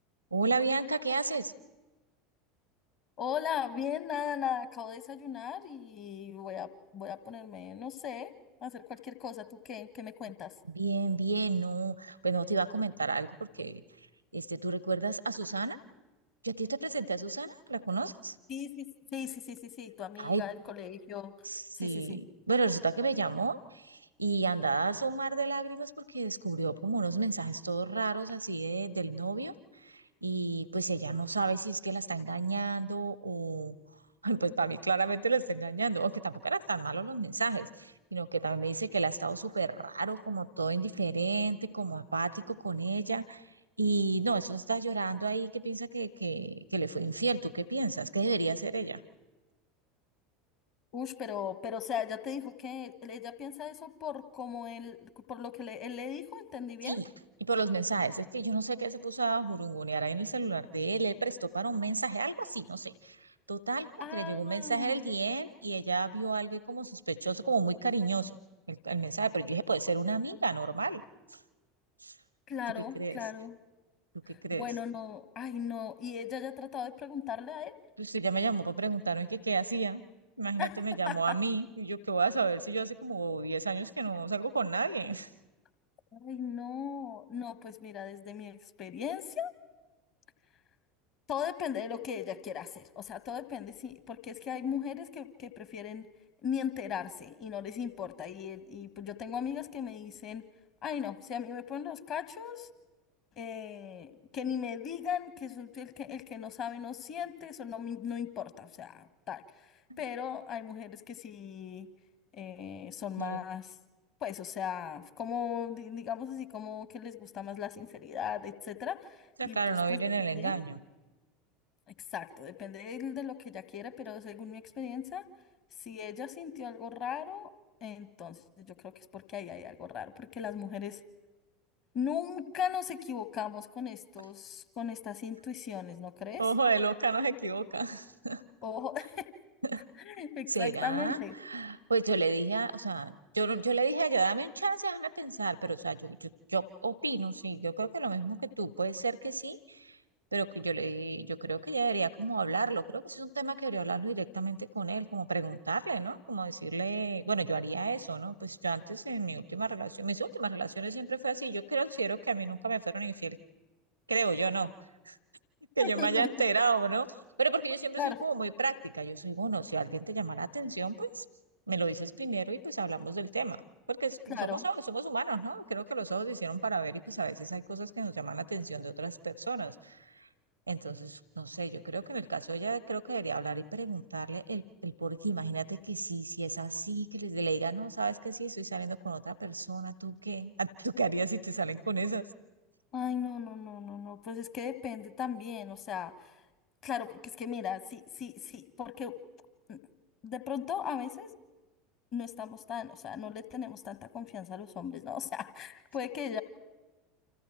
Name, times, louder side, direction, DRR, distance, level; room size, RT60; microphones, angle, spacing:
voice 1, 0.3-1.5 10.7-13.8 14.3-15.8 16.4-18.4 20.2-20.4 21.4-33.8 34.2-43.4 43.8-49.0 56.8-57.1 57.4-68.4 68.7-71.0 71.3-71.4 72.0-72.1 72.8-73.2 74.3-74.7 78.0-80.0 80.4-85.3 109.9-110.0 113.2-113.4 119.4-120.8 136.4-138.4 139.6-139.8 140.5-141.2 141.5-150.0 150.3-163.4 164.1-164.7 165.1-165.2 165.8-171.2 171.7-173.6 173.9-180.3 180.7-192.3, right 4 dB, 80° right, 20 dB, 0.7 m, -32 dB
voice 2, 3.2-8.3 8.6-10.5 18.5-21.3 21.8-22.2 50.9-57.0 64.0-65.1 72.5-73.6 74.5-77.8 80.6-80.8 81.1-81.4 86.1-89.5 91.3-96.1 96.4-100.5 100.8-102.7 103.4-111.9 112.3-113.7 114.2-120.0 120.3-120.6 122.1-125.3 125.8-127.5 127.8-131.0 131.9-136.4 138.6-139.3 140.0-141.3 165.8-166.3 168.0-168.2 174.3-174.7 192.9-196.4 196.8-199.2 199.7-199.8 200.2-201.3 202.1-206.4, left 8 dB, 40° left, 14 dB, 1.4 m, -38 dB
29.5 x 26.5 x 4.5 m, 1.2 s
figure-of-eight pair, 75°, 0 cm